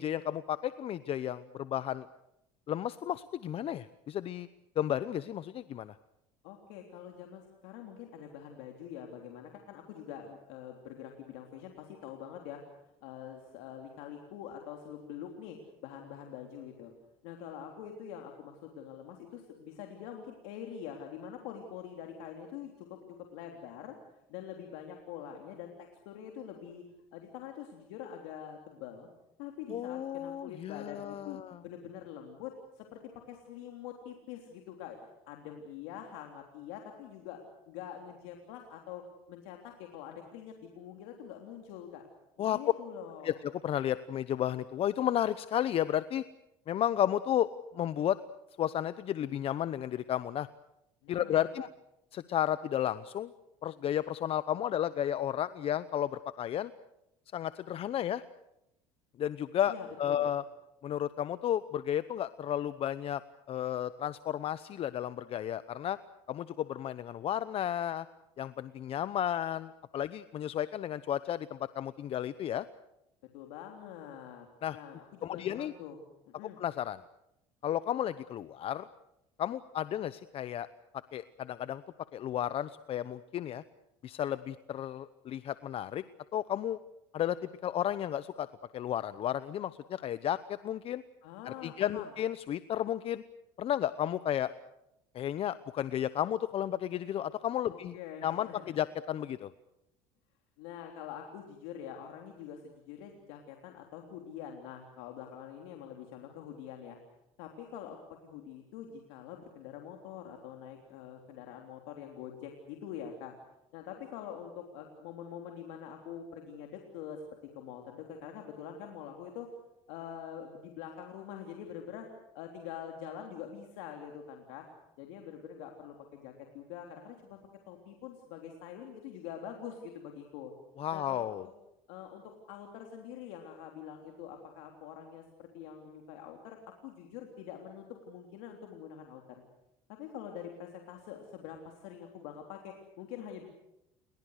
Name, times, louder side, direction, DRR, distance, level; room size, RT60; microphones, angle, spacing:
voice 1, 0.0-2.1 2.7-4.5 4.8-5.9 29.7-31.6 42.4-42.6 43.2-46.2 46.7-47.5 47.7-48.2 48.6-50.5 51.1-51.7 52.1-53.3 53.6-56.7 57.3-58.2 59.2-59.7 60.0-60.4 60.8-63.2 63.5-66.0 66.3-68.1 68.4-72.7 74.6-74.8 75.2-75.7 76.6-77.0 77.6-78.9 79.4-80.7 81.1-81.8 82.1-83.6 84.0-86.0 86.3-86.8 87.1-87.4 87.6-88.5 88.7-91.0 91.4-93.2 93.6-94.5 95.1-98.0 98.2-99.5 130.8-131.5, left 11 dB, 50° left, 14 dB, 0.9 m, -33 dB
voice 2, 6.4-12.6 13.0-16.9 17.2-23.0 23.3-24.0 24.3-26.9 27.1-29.1 29.4-31.4 31.6-35.0 35.2-39.0 39.3-42.0 42.4-43.4 51.0-51.5 59.6-60.3 73.3-74.5 74.7-76.0 76.2-76.6 91.2-92.1 97.6-98.8 100.6-107.0 107.4-113.3 113.7-119.5 119.9-122.1 122.3-124.7 125.0-127.4 127.7-130.5 130.9-131.5 131.9-139.2 139.9-143.4, left 9 dB, 80° left, 2 dB, 3.4 m, -45 dB
29.5 x 22.5 x 6.6 m, 0.86 s
supercardioid pair, 90°, 13 cm